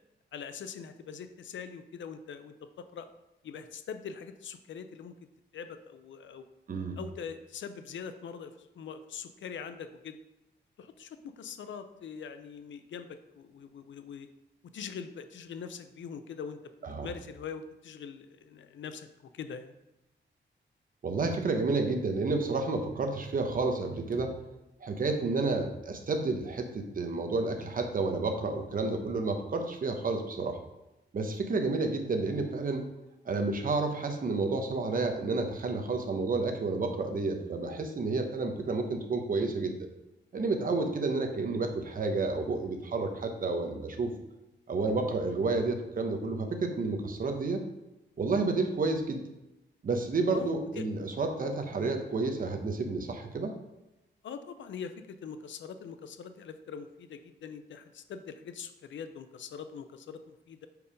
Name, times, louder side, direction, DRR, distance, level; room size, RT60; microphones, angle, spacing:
voice 1, 0.3-3.1 3.4-5.1 5.5-6.4 7.0-10.2 10.8-14.3 14.7-16.6 17.0-19.1 19.3-19.7 50.3-50.8 54.2-60.7, left 6 dB, 85° left, 10 dB, 0.5 m, -43 dB
voice 2, 6.7-7.0 16.8-17.1 21.0-24.4 24.8-30.6 31.1-32.9 33.2-39.9 40.3-44.1 44.7-47.6 48.2-49.2 49.8-53.5, right 3 dB, 45° right, 5 dB, 0.8 m, -30 dB
5.3 x 4.6 x 4.9 m, 0.94 s
wide cardioid pair, 155°, 19 cm